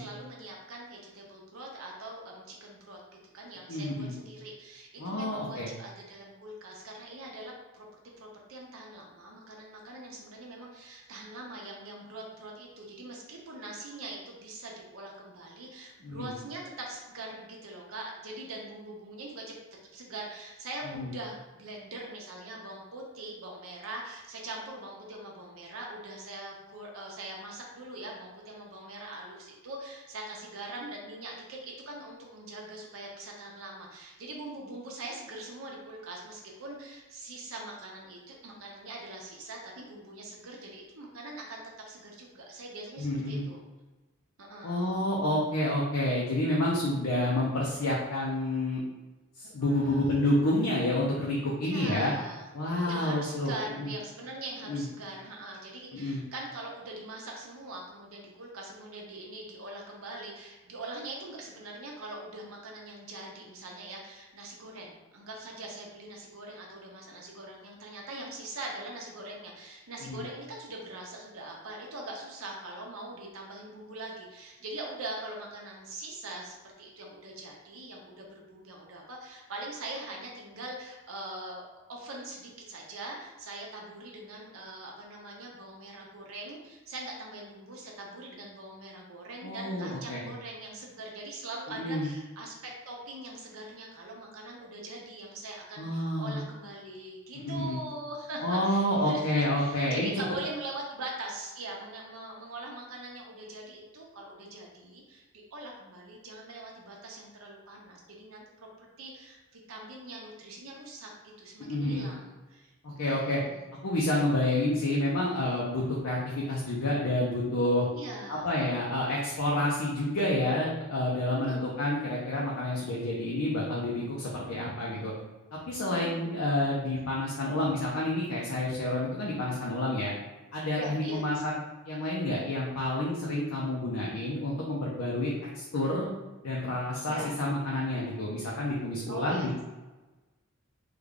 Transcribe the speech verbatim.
selalu menyiapkan vegetable broth atau, mmm, chicken broth gitu kan yang Mhm saya buat mhm. sendiri. Itu memang Oh, wajib oke. ada dalam kulkas karena ini adalah properti-properti yang tahan lama, makanan-makanan yang sebenarnya memang tahan lama yang yang broth-broth itu. Jadi meskipun nasinya itu bisa diolah kembali, Mhm. broth-nya tetap segar begitu loh, Kak. Jadi dan bumbu-bumbunya juga cep tetap segar. Saya Mhm. udah blender misalnya bawang putih, bawang merah, saya campur bawang putih sama bawang merah, udah saya go eee, saya masak dulu ya bawang putih sama bawang merah halus itu, saya kasih garam dan minyak dikit, itu kan untuk menjaga supaya bisa tahan lama. Jadi bumbu-bumbu saya seger semua di kulkas, meskipun sisa makanan itu makanannya adalah sisa, tapi bumbunya seger, jadi itu makanan akan tetap segar juga. Saya biasanya Mhm seperti mhm. itu. Heeh. Oh, oke oke. Jadi memang sudah mempersiapkan s bumbu-bumbu Mhm. pendukungnya ya untuk recook ini Iya, ya? yang Wow, harus seru. segar, Mhm. yang sebenarnya yang harus Mhm. segar, heeh. Jadi Mhm. kan kalau udah dimasak semua, kemudian di kulkas, kemudian di ini, diolah kembali, diolahnya itu enggak sebenarnya kalau udah makanan yang jadi, misalnya ya, nasi goreng, anggap saja saya beli nasi goreng atau udah masak nasi goreng, yang ternyata yang sisa adalah nasi gorengnya. Nasi Mhm. goreng ini kan sudah berasa, sudah apa, itu agak susah kalau mau ditambahin bumbu lagi. Jadi ya udah, kalau makanan sisa seperti itu yang udah jadi, yang udah berbumbu, yang udah apa, paling saya hanya tinggal, eee, oven sedikit saja, saya taburi dengan, eee, apa namanya, bawang merah goreng, saya nggak tambahin bumbu, saya taburi dengan bawang merah goreng dan Oh, kacang oke. goreng yang segar. Jadi selalu ada Mhm. aspek topping yang segarnya kalau makanan udah jadi yang saya akan olah Oh. kembali, gitu. Mhm mhm. Oh, oke oke. Jadi Ini nggak cukup boleh melewati batas. Iya, menge me mengolah makanan yang udah jadi itu kalau udah jadi, diolah kembali, jangan melewati batas yang terlalu panas. Jadi nanti properti vitaminnya, nutrisinya rusak gitu, Mhm semakin mhm. hilang. Oke oke. Mhm. Aku bisa ngebayangin sih memang, eee, butuh kreativitas juga dan butuh, apa Iya. ya, eee, eksplorasi juga ya, eee, dalam menentukan Mhm. kira-kira makanan yang sudah jadi ini bakal di-recook seperti apa gitu. Tapi selain, eee, dipanaskan ulang, misalkan ini kayak sayur-sayuran itu kan dipanaskan ulang ya, ada Iya teknik iya, memasak bisa. yang lain nggak yang paling sering kamu gunain untuk memperbarui tekstur dan rasa Iya. sisa makanannya gitu? Misalkan ditumis Oh, ulang iya. di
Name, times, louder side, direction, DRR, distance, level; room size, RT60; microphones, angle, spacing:
voice 1, 0.0-3.0 3.3-7.9 8.2-19.5 19.9-43.6 44.4-45.1 49.6-50.1 51.6-52.5 52.8-81.6 81.9-92.6 92.8-105.2 105.5-111.1 111.4-112.7 113.0-113.6 117.9-118.5 121.4-121.7 124.5-125.1 125.8-126.7 130.8-131.2 135.3-135.5 137.0-137.3 139.1-139.5, right 2 dB, 75° right, -1 dB, 0.6 m, -42 dB
voice 2, 3.7-4.1 5.0-5.7 16.0-16.3 20.9-21.1 43.0-43.5 44.6-48.8 49.4-52.1 52.5-53.5 53.8-53.9 54.7-54.8 55.9-56.2 70.1-70.2 89.4-90.2 91.7-92.1 95.8-96.4 97.3-97.8 98.4-100.1 111.6-112.1 113.0-113.4 113.8-117.9 118.3-125.1 125.5-130.1 130.5-131.5 131.8-136.1 136.4-139.6, left 1 dB, 85° left, -4 dB, 0.6 m, -29 dB
3.2 x 2.3 x 3.7 m, 1.2 s
head